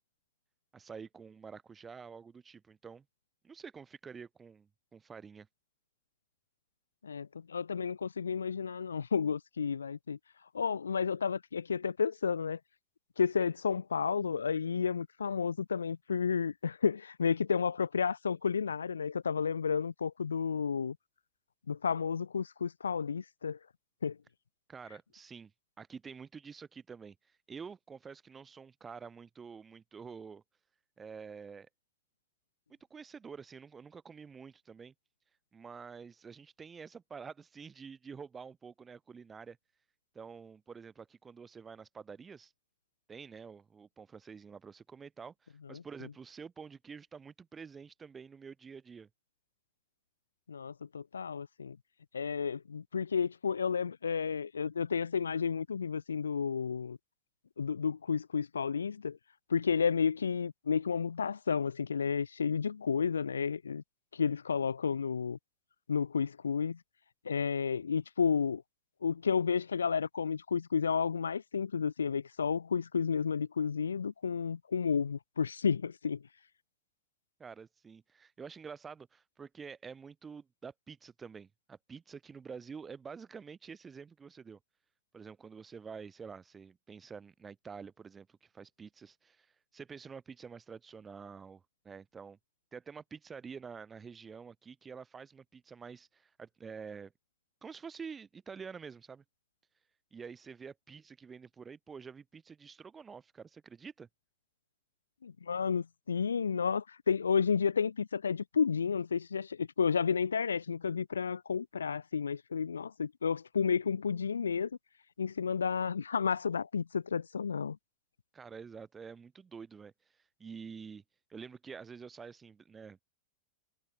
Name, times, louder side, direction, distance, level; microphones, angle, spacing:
voice 1, 0.7-3.0 3.4-5.5 24.7-25.5 25.8-27.2 27.5-30.4 31.0-31.7 32.9-34.9 35.5-39.6 40.1-42.5 43.1-49.1 77.4-84.6 85.1-89.5 89.7-92.4 92.7-97.1 97.6-99.2 100.1-104.1 118.3-119.9 120.4-121.0 121.3-123.0, right 6 dB, 15° right, 6.4 m, -48 dB
voice 2, 7.0-10.2 10.5-12.6 13.2-21.0 21.7-23.6 24.0-24.2 45.7-45.8 50.5-51.8 52.1-57.0 57.6-59.2 59.5-63.8 64.1-65.4 65.9-66.8 67.2-68.6 69.0-76.2 105.2-114.7 115.2-117.8, left 6 dB, 70° left, 0.4 m, -31 dB
figure-of-eight pair, 90°, 0 cm